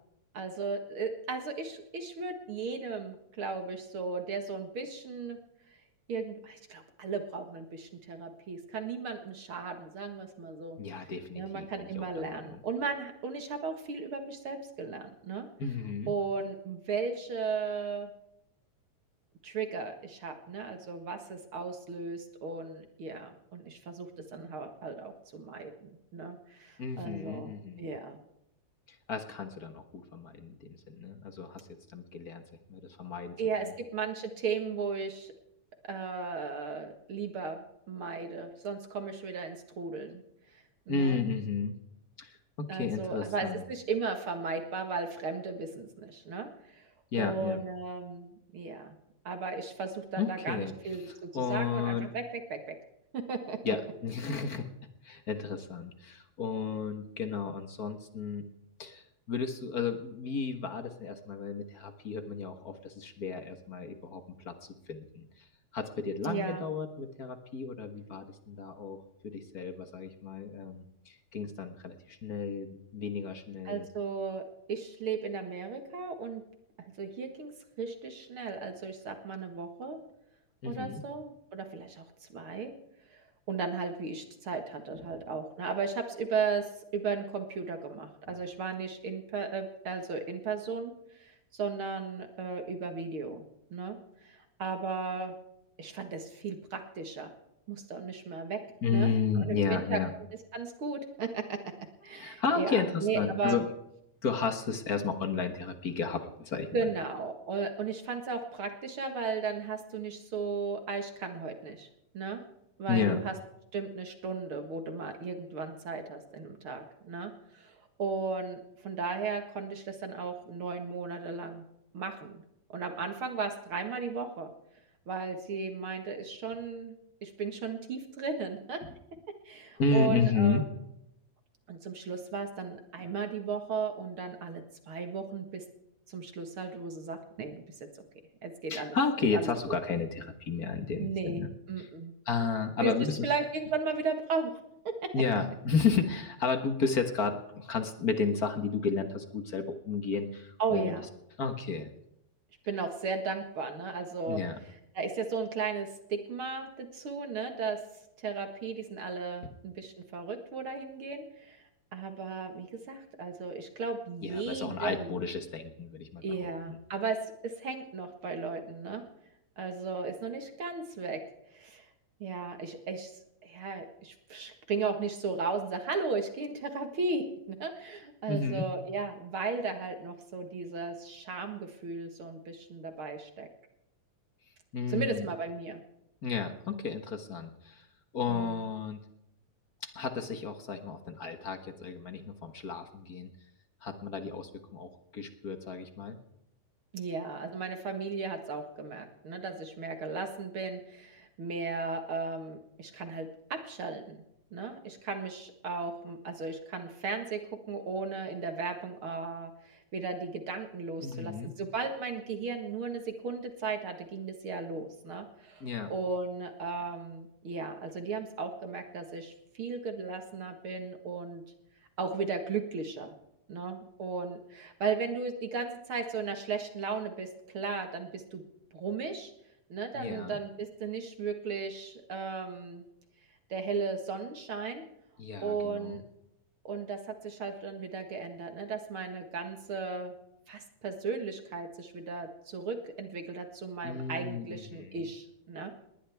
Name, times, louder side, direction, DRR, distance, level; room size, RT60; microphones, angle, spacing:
voice 1, 0.3-5.4 6.1-10.8 11.3-15.5 16.1-18.1 19.4-28.2 33.4-35.3 35.9-40.2 40.9-41.2 42.7-46.9 47.2-49.0 49.3-52.8 53.1-53.6 66.2-66.6 73.7-76.4 76.8-77.5 77.8-80.0 80.7-82.7 83.1-93.4 93.7-94.0 94.2-95.4 95.8-97.3 97.7-98.6 98.9-99.1 99.4-100.0 100.5-101.6 102.0-103.6 106.7-111.9 112.1-112.4 112.8-113.3 113.7-121.6 121.9-122.4 122.7-124.5 125.1-127.0 127.2-128.8 129.5-130.7 131.7-135.6 136.1-137.9 138.4-139.0 139.3-139.5 141.0-141.4 141.7-142.1 142.8-142.9 143.2-144.6 150.6-151.1 152.7-154.4 155.0-157.8 158.2-161.6 161.9-165.2 166.2-169.0 169.6-171.2 171.5-171.9 172.2-173.2 173.4-183.5 184.9-185.8 188.3-188.7 196.9-204.2 204.5-207.4 207.7-221.4 222.0-223.1 223.5-227.3 227.5-228.4 228.7-229.3 229.7-232.8 233.5-234.8 235.4-236.0 236.6-240.1 240.5-245.7, right 4 dB, 50° right, 6 dB, 2.2 m, -36 dB
voice 2, 10.8-12.6 15.6-16.1 26.8-27.9 28.9-31.7 31.9-32.4 32.7-33.4 40.9-41.7 42.2-43.6 47.1-47.6 50.2-50.7 51.1-52.1 53.6-54.7 55.0-58.4 58.8-64.5 64.9-65.3 65.7-69.0 69.2-73.9 80.6-81.0 98.8-100.1 102.1-103.7 104.2-106.7 112.9-113.2 129.8-130.7 138.7-141.5 141.8-141.9 142.3-143.3 145.1-150.9 151.4-151.9 154.3-154.6 164.2-166.8 178.3-178.6 184.7-185.3 186.2-187.9 188.1-189.0 189.9-193.3 193.8-196.2 211.0-211.5 215.6-215.9 229.9-230.4 235.2-236.0 243.8-245.0, left 5 dB, 45° left, 7 dB, 1.3 m, -33 dB
20.0 x 19.5 x 3.5 m, 0.80 s
omnidirectional pair, 3.5 m